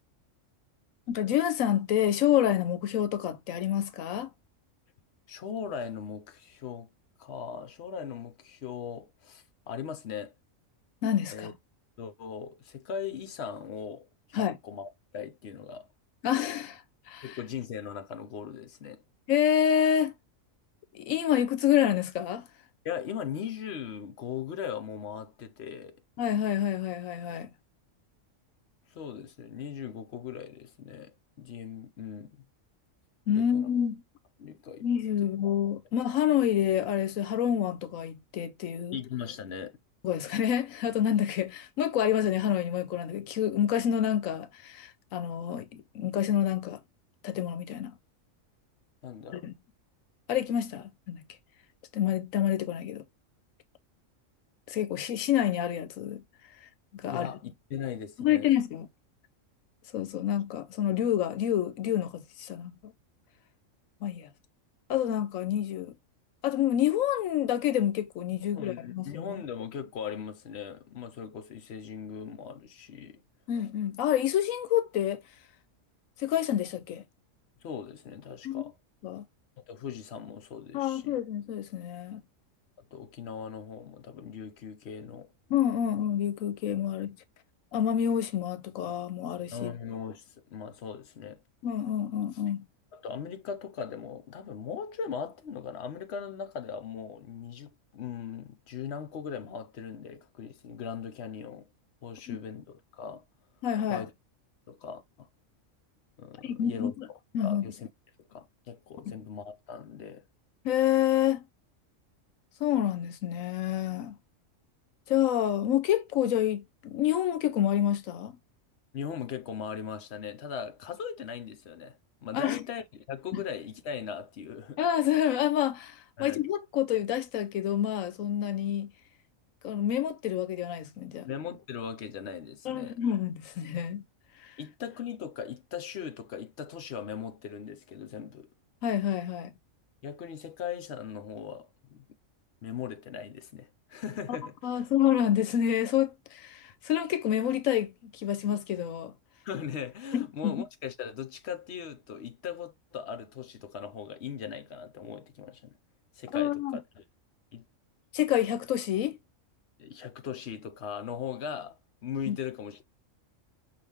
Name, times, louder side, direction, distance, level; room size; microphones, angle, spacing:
voice 1, 1.1-4.3 11.0-11.5 14.3-14.6 16.2-16.8 17.1-17.4 19.3-20.1 20.9-22.5 26.2-27.5 33.3-34.0 34.8-39.0 40.0-46.8 47.2-48.0 49.4-49.5 50.3-51.2 51.9-53.0 54.7-56.2 56.9-57.5 58.2-58.9 59.9-62.9 64.0-64.3 64.9-65.9 66.4-69.4 73.5-75.2 76.2-77.0 78.4-78.6 79.0-79.3 80.7-82.2 85.5-87.2 87.7-89.7 91.6-92.6 102.3-102.4 103.6-104.0 106.4-107.1 107.3-107.7 109.1-109.2 110.6-111.4 112.6-114.2 115.1-118.3 122.3-122.6 123.3-123.4 124.8-128.9 129.6-131.3 132.6-134.0 134.4-134.5 138.8-139.5 144.6-149.1 150.1-150.6 156.3-156.8 158.1-159.2 162.3-162.4, left 10 dB, 90° left, 1.0 m, -28 dB
voice 2, 5.3-6.9 7.2-10.3 11.3-11.5 12.0-15.9 17.2-19.0 22.8-26.0 28.9-32.4 33.3-33.7 34.4-34.8 38.9-39.8 49.0-49.5 57.1-58.5 68.5-73.2 77.6-78.7 79.6-81.2 82.9-85.3 89.5-91.4 92.9-101.7 102.0-103.2 103.9-104.1 104.7-105.3 106.2-106.9 107.4-107.9 108.3-110.2 118.9-124.8 126.2-126.4 131.2-133.0 134.6-138.5 140.0-142.1 142.6-144.5 149.4-155.8 156.2-157.0 157.5-157.7 159.8-162.8, left 7 dB, 60° left, 0.9 m, -39 dB
5.8 x 2.5 x 3.4 m
omnidirectional pair, 1.4 m